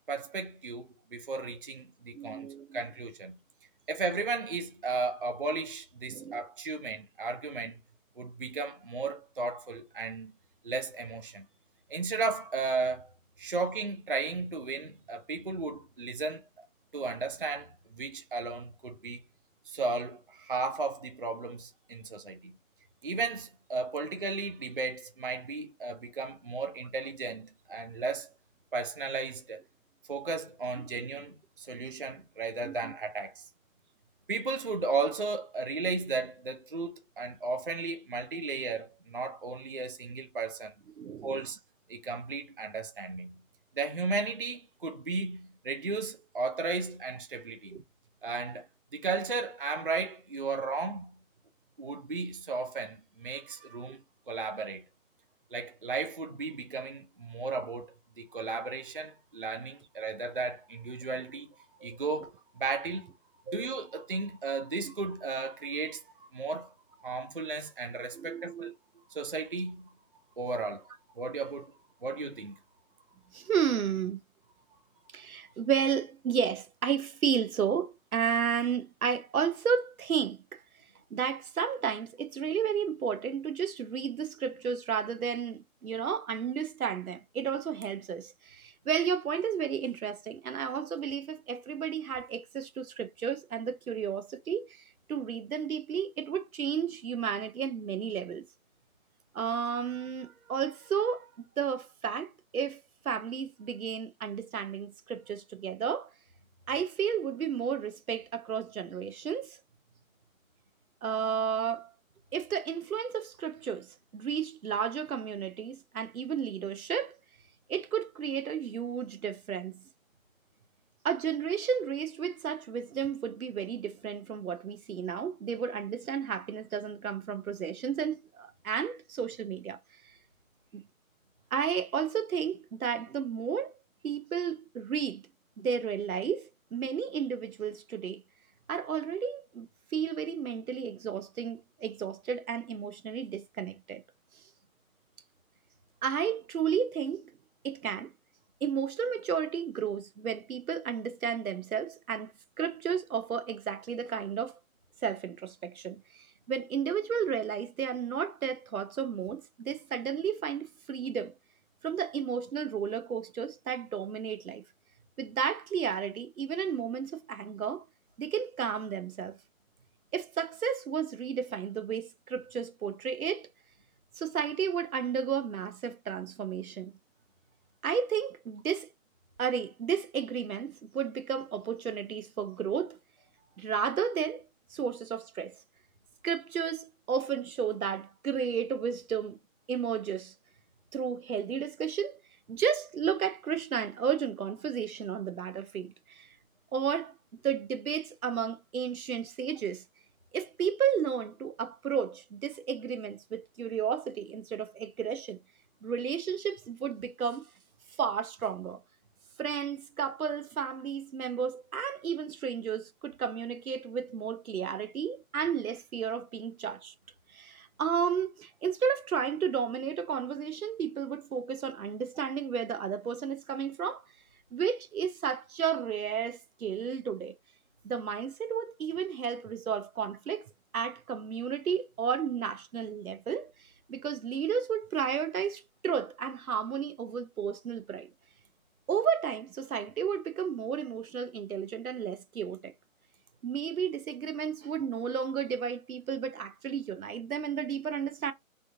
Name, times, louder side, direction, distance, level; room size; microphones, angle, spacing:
voice 1, 0.1-2.5 2.7-3.4 3.9-7.8 8.2-10.4 10.6-11.5 11.9-13.1 13.4-16.6 16.9-19.2 19.7-22.6 23.0-28.3 28.7-29.6 30.1-33.5 34.3-40.7 41.2-41.6 41.9-43.4 43.7-47.8 48.2-48.7 48.9-51.2 51.8-54.9 55.5-61.5 61.8-63.1 63.5-66.0 66.3-66.7 67.0-68.7 69.1-69.9 70.4-70.9 71.2-71.7 72.0-72.6, right 4 dB, 40° right, 0.4 m, -34 dB
voice 2, 2.1-2.8 6.1-6.4 32.6-32.9 41.0-41.4 53.9-54.0 61.8-61.9 63.5-63.7 68.1-68.7 73.3-74.2 75.1-80.6 81.1-94.8 95.1-98.5 99.3-101.3 101.6-102.8 103.0-106.1 106.7-109.6 111.0-111.9 112.3-117.2 117.7-119.8 121.0-129.8 130.7-130.8 131.5-133.7 134.0-135.2 135.6-138.2 138.7-144.0 146.0-147.3 147.6-148.1 148.6-154.6 155.0-161.3 161.8-164.6 165.2-167.8 168.2-169.4 170.1-173.5 174.2-176.9 177.8-178.9 179.4-183.0 183.6-184.4 184.7-185.6 186.2-189.4 189.7-190.3 190.9-192.2 192.5-196.3 196.7-197.1 197.4-199.8 200.3-205.4 205.8-207.5 208.0-208.8 209.4-216.9 217.3-224.0 224.5-227.3 227.8-230.4 230.7-238.1 238.9-242.7 243.4-248.3, right 7 dB, 85° right, 0.7 m, -32 dB
3.5 x 2.5 x 2.7 m
hypercardioid pair, 170°, 41 cm